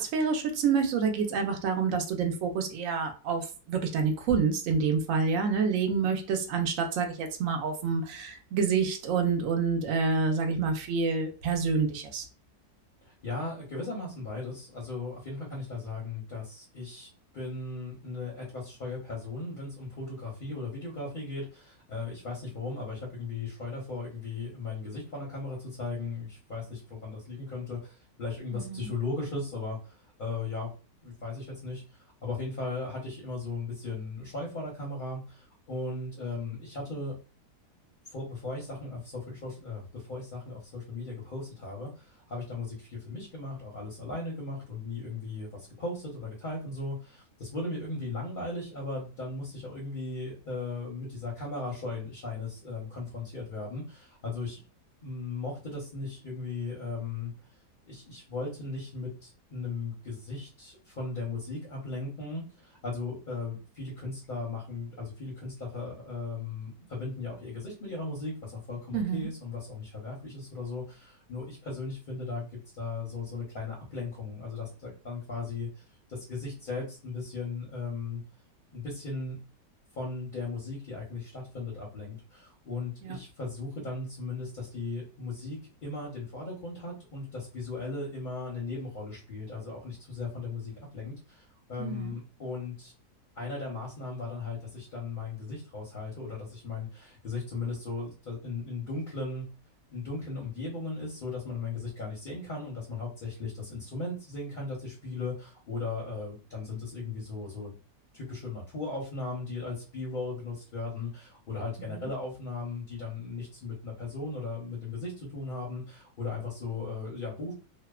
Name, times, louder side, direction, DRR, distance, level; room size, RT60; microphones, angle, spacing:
voice 1, 0.0-12.3 28.5-28.9 68.9-69.3 83.0-83.2 91.8-92.2 111.9-112.1, right 5 dB, 70° right, 4 dB, 0.8 m, -28 dB
voice 2, 13.0-30.7 31.0-31.8 32.2-37.1 38.1-54.6 55.0-57.3 57.9-72.5 72.7-75.7 76.1-78.2 78.7-79.4 79.9-92.9 93.4-99.4 99.9-107.7 108.1-117.5, left 3 dB, 45° left, -3 dB, 0.7 m, -37 dB
2.8 x 2.1 x 2.2 m, 0.36 s
omnidirectional pair, 1.7 m